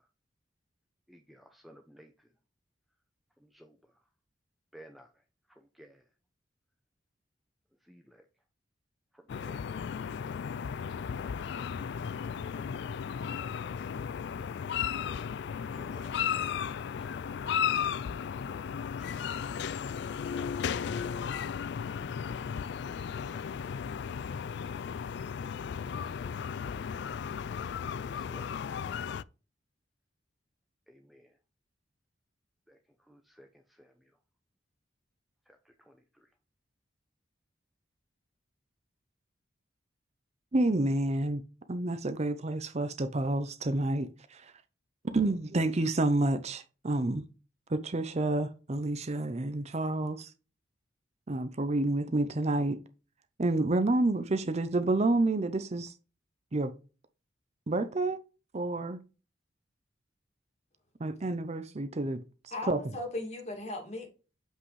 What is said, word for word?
Igal, son of Nathan, from Zobah, Bani, from Gad, Zelek, from Amen. That concludes Second Samuel chapter twenty-three. Amen. Um, that's a great place for us to pause tonight. Thank you so much, um, Patricia, Alicia, and Charles, um, for reading with me tonight. And remind me, Patricia, does the balloon mean that this is your birthday or an anniversary to the I was couple? hoping you could help me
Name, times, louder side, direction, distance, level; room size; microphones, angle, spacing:
voice 1, 1.1-2.3 3.4-3.8 4.7-5.1 5.5-6.0 7.9-8.2 9.1-9.7 11.2-11.8 12.4-12.9 14.4-15.4 15.7-16.6 17.0-17.5 18.3-19.5 20.3-21.5 23.0-23.4 25.8-26.5 27.8-29.1 30.9-31.3 32.7-33.9 35.5-36.3, equal, ahead, 0.6 m, -57 dB
sound 1, 9.3-29.2, left 7 dB, 65° left, 0.3 m, -35 dB
voice 2, 40.5-41.4 41.7-44.5 45.0-47.2 47.7-50.3 51.3-52.8 53.4-55.9 56.5-56.7 57.7-58.2 58.5-59.0 61.0-62.2 62.7-62.8, right 2 dB, 35° right, 0.6 m, -29 dB
voice 3, 62.5-64.1, left 1 dB, 35° left, 2.3 m, -37 dB
7.5 x 5.8 x 3.2 m
head